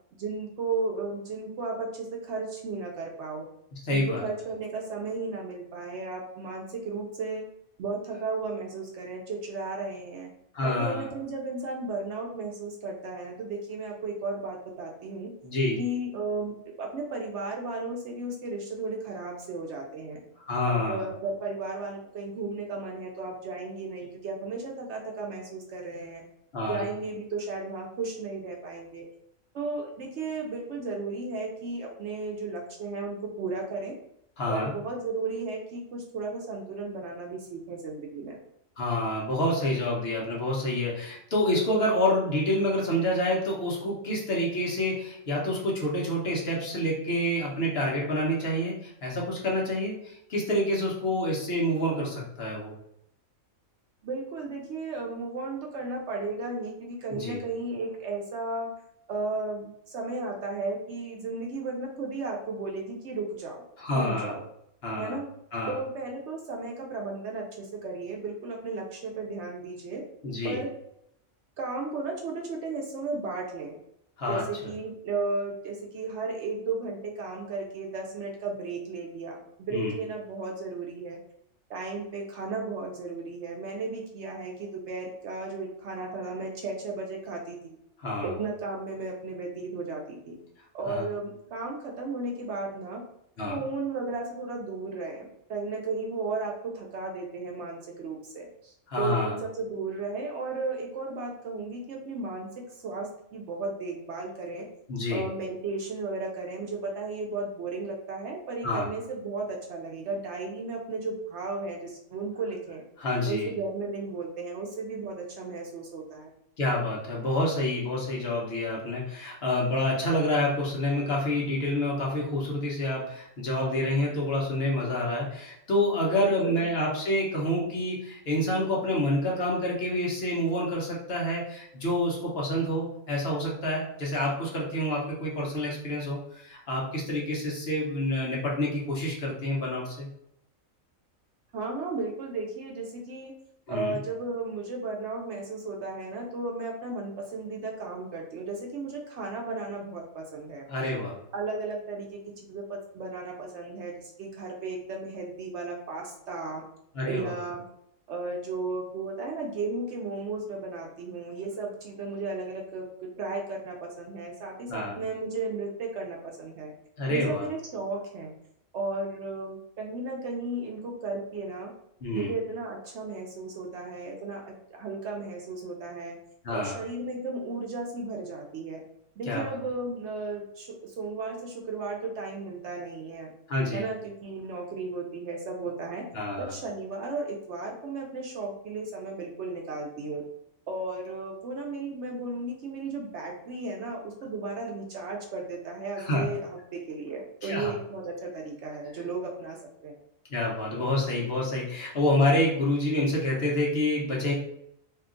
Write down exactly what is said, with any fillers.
जिनको अ, जिनको आप अच्छे से खर्च ही ना कर पाओ, सही जिनको बात खर्च है। करने का समय ही ना मिल पाए, आप मानसिक रूप से बहुत थका हुआ महसूस कर रहे हैं, चिड़चिड़ा रहे हैं और कहीं न हाँ। कहीं जब इंसान बर्नआउट महसूस करता है, तो देखिए मैं आपको एक और बात बताती हूँ जी। कि अ, अपने परिवार वालों से भी उसके रिश्ते थोड़े खराब से हो जाते हैं। अब हाँ। अगर परिवार वालों को कहीं घूमने का मन है, तो आप जाएँगे नहीं क्योंकि आप हमेशा थका-थका महसूस कर रहे हैं। हाँ। जाएँगे भी तो शायद वहाँ खुश नहीं रह पाएँगे। तो देखिए, बिल्कुल ज़रूरी है कि अपने जो लक्ष्य हैं, उनको पूरा करें और हाँ। बहुत ज़रूरी है कि कुछ थोड़ा-सा संतुलन बनाना भी सीखें ज़िंदगी में। हाँ, बहुत सही जवाब दिया आपने, बहुत सही है। तो इसको अगर और डिटेल में अगर समझा जाए तो उसको किस तरीके से या तो उसको छोटे-छोटे स्टेप्स लेके अपने टारगेट बनाने चाहिए, ऐसा कुछ करना चाहिए? किस तरीके से उसको इससे मूव ऑन कर सकता है वो? बिल्कुल, देखिए अ, मूव ऑन तो करना पड़ेगा ही क्योंकि कहीं न जी। कहीं एक ऐसा अ, समय आता है कि ज़िंदगी बस ना खुद ही आपको बोलेगी कि रुक जाओ, थम हाँ। जाओ, है हाँ, ना? हाँ। तो पहले तो समय का प्रबंधन अच्छे से करिए, बिल्कुल अपने लक्ष्य पे ध्यान दीजिए जी। और काम को ना छोटे-छोटे हिस्सों में बाँट लें। हाँ, जैसे अच्छा। कि अ, जैसे कि हर एक दो घंटे काम करके दस मिनट का ब्रेक ले लिया। ब्रेक हुँ। लेना बहुत ज़रूरी है। टाइम पे खाना बहुत ज़रूरी है। मैंने भी किया है कि दोपहर का जो खाना था ना मैं छह छह बजे खाती थी। हाँ। इतना काम में मैं अपने व्यतीत हो जाती थी। और हाँ। अम, काम खत्म होने के बाद ना हाँ। फ़ोन वगैरह से थोड़ा दूर रहें। कहीं न कहीं वो और आपको थका देते हैं मानसिक रूप से। तो इन हाँ। सब से दूर रहें और एक और बात कहूँगी कि अपनी मानसिक स्वास्थ्य की बहुत देखभाल करें। जी। अ, मेडिटेशन वगैरह करें। मुझे पता है ये बहुत बोरिंग लगता है, पर ये हाँ। करने से बहुत अच्छा लगेगा। डायरी में अपने जो भाव हैं जिस उनको लिखें। हाँ वो जी। इसे जर्नलिंग बोलते हैं, उससे भी बहुत अच्छा महसूस होता है। क्या बात है! बहुत सही, बहुत सही जवाब दिया आपने। अ, बड़ा अच्छा लग रहा है आपको सुनने में, काफ़ी डिटेल में और काफ़ी खूबसूरती से आप जवाब दे रही हैं, तो बड़ा सुनने में मज़ा आ रहा है। तो अगर बिल्कुल। मैं आपसे कहूँ कि इंसान को अपने मन का काम करके भी इससे मूव ऑन कर सकता है, जो उसको पसंद हो, ऐसा हो सकता है? जैसे आप कुछ करती हों, आपके कोई पर्सनल एक्सपीरियंस हो, आप किस तरीके से इससे न निपटने की कोशिश करती हैं बर्नआउट से? हाँ, हाँ, बिल्कुल देखिए जैसे कि अ, हुँ। जब मुझे बर्नआउट महसूस होता है ना, तो मैं अपना मन पसंदीदा काम करती हूँ। जैसे कि मुझे खाना बनाना बहुत पसंद है। अरे वाह! अलग-अलग तरीके की चीज़ें पस बनाना पसंद है, जैसे कि घर पे एकदम हेल्दी वाला पास्ता अरे या वाह! अ, जो वो होता है ना गेहूँ के मोमोज़ मैं बनाती हूँ, ये सब चीज़ें मुझे अलग-अलग क ट्राई करना पसंद है। साथ ही साथ हाँ। में मुझे नृत्य करना पसंद है। ये अरे सब वाह! मेरे शौक हैं और कहीं न कहीं इनको करके ना मुझे हुँ। इतना अच्छा महसूस होता है, इतना अ, हल्का महसूस होता है और हाँ। शरीर में एकदम ऊर्जा-सी भर जाती है। देखिए क्या अब बात! अ, शु सोमवार से शुक्रवार तो टाइम मिलता नहीं है, हाँ है जी। ना? क्योंकि नौकरी होती है, सब होता है। पर हाँ। शनिवार और इतवार को मैं अपने शौक के लिए समय बिल्कुल निकालती हूँ। और वो ना मेरी मैं बोलूँगी कि मेरी जो बैटरी है ना, उसको दोबारा रिचार्ज कर देता है हाँ, अगले हफ्ते के लिए। तो क्या ये एक बहुत अच्छा तरीका है, जो लोग अपना सकते हैं। क्या बात है! बहुत सही, बहुत सही। वो हमारे एक गुरुजी भी हमसे कहते थे कि बचें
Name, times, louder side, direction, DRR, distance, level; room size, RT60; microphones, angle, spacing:
voice 1, 0.2-3.5 3.9-7.4 7.8-10.3 10.6-15.3 15.8-20.2 20.7-26.2 26.7-29.1 29.5-33.9 34.5-38.4 54.0-58.7 59.1-63.6 63.9-64.4 65.0-65.3 65.7-70.0 70.4-70.7 71.6-73.8 74.3-79.4 79.7-81.2 81.7-87.8 88.2-90.4 90.7-93.0 93.5-104.7 105.1-112.8 113.3-116.3 126.2-126.7 141.5-143.3 143.7-150.6 151.3-156.6 157.1-157.6 158.1-162.8 163.2-166.7 167.1-168.3 168.7-171.7 172.1-176.2 176.5-178.8 179.2-183.3 183.7-186.1 186.4-190.2 190.7-199.6 199.8-200.0, right 3 dB, 65° right, 0 dB, 0.8 m, -34 dB
voice 2, 3.7-4.2 10.5-11.1 15.4-15.8 20.4-21.0 26.5-26.9 34.4-34.7 38.8-52.7 57.1-57.4 63.8-64.3 64.8-65.2 65.5-65.8 70.2-70.6 74.2-74.7 79.7-79.9 88.0-88.3 90.9-91.0 93.4-93.6 98.9-99.3 104.9-105.2 108.6-108.9 113.0-113.5 116.6-140.1 143.7-144.0 150.7-151.2 156.9-157.3 164.7-164.9 167.0-167.4 172.0-172.3 176.4-176.8 179.3-179.5 183.5-183.8 186.1-186.5 196.0-196.2 197.4-197.7 200.3-204.3, left 1 dB, 55° left, -3 dB, 0.9 m, -28 dB
2.8 x 2.3 x 3.7 m, 0.76 s
omnidirectional pair, 1.4 m